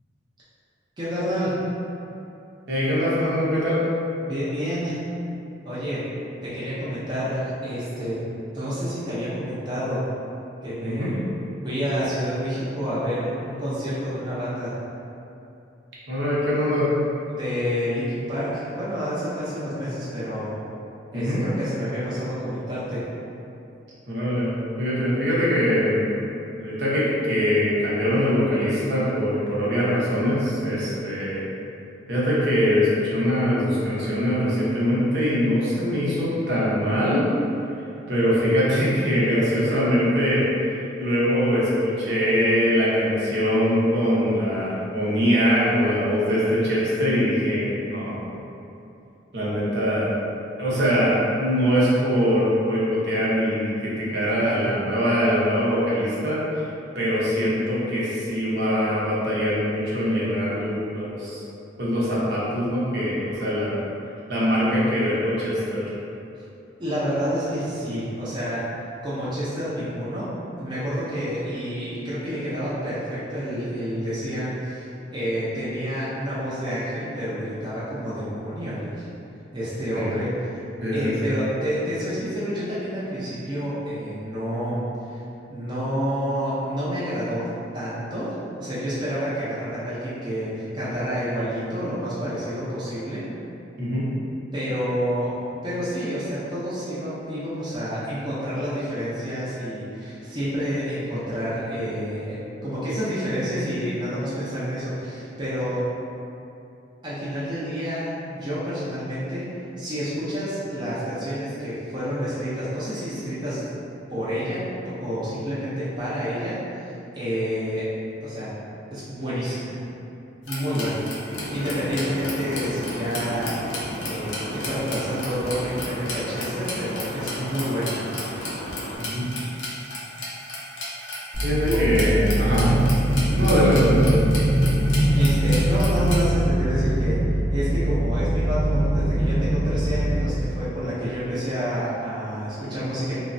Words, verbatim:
¿Qué onda, Arnold? Hey, ¿qué onda, Fernando? ¿Qué tal? Bien, bien. Oye, te quería comentar, este, no sé si te había comentado que Ujú. me fui a Ciudad de México a ver un concierto de una banda Hola, ¿qué banda? de Linkin Park. Bueno, eso fue hace unos meses, pero este, Ujú. creo que se me había pasado comentarte. Órale. Fíjate, fíjate que ahorita que, que cambiaron de vocalista por, por obvias razones, este, fíjate que escuché una de sus canciones recientemente y no se me hizo tan mal. Pero fíjate que graciosamente luego escuché la canción con la con I A, con la voz de este Chester y dije, no, la neta, o sea, no es por boicotear ni, ni criticar a, a la nueva, a la nueva vocalista, pero siento que sí va a batallar mucho en llenar los, pues los zapatos, ¿no? Que, o sea, la, la marca que dejó Chester. La verdad es que sí, o sea, como Chester ninguno. Me acuerdo que, y, y creo que le quedaba perfecto el, el decían, eh, tenía una voz de ángel, pero gritaba como demonio el, este Sí, hombre. sí, Eh, sí, sí. pero te, te soy sincero, yo también al principio eh, no, no, no me agradó tanto. O sea, yo esperaba que agarraran a alguien que cantara igualito, lo más parecido posible. Ujú. Pero, pero sí, o sea, todos iba- íbamos a encontrar las diferencias y siempre encontrar eh, como que esas diferencias y nada más pensar en eso. Pero al final del día, yo personalmente, si escuchas las canciones que fueron escritas, no sé si escritas por ella p- o simplemente para ella, eh, o sea, es buenísima, muy buena. Independientemente de si ya eh, está reemplazando horriblemente a Chester, pero es muy buena. Ujú. Fíjate que, ajá. No, adelante, adelante. Este, no, nada más te quería decir que es que como es mi banda favorita desde que yo tengo trece años, que fue con la que yo empecé a, a escuchar música,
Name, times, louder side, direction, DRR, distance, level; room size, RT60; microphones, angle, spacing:
voice 1, 1.0-1.6 4.2-5.0 5.6-6.0 6.4-8.2 8.5-10.0 10.6-11.2 11.6-14.7 17.3-20.5 21.1-23.0 54.4-54.7 66.8-68.6 69.0-70.3 70.6-79.1 79.5-80.6 80.9-84.8 85.1-85.2 85.5-87.5 87.7-93.2 94.5-95.3 95.6-105.8 107.0-109.4 109.8-113.7 114.1-117.9 118.2-118.5 118.9-119.8 120.5-121.1 121.5-123.5 124.0-128.0 131.4-131.9 132.5-132.7 135.1-137.2 137.5-143.2, equal, 25° right, -11 dB, 0.5 m, -29 dB
voice 2, 2.7-3.8 10.8-11.1 16.1-16.9 21.1-21.4 24.1-31.4 32.1-37.3 38.1-40.5 41.0-48.3 49.3-50.1 50.6-56.4 56.9-61.4 61.8-63.8 64.3-65.9 79.9-80.1 80.8-81.3 93.8-94.1 129.0-129.3 131.4-132.6 133.3-134.2, equal, 65° right, -8 dB, 0.7 m, -22 dB
sound 1, 120.5-136.3, left 1 dB, 85° left, 0.6 m, -34 dB
sound 2, 121.3-129.0, equal, 35° left, 0.4 m, -34 dB
sound 3, 131.3-140.4, right 1 dB, 10° left, 0.8 m, -22 dB
3.3 x 2.0 x 2.5 m, 2.7 s
head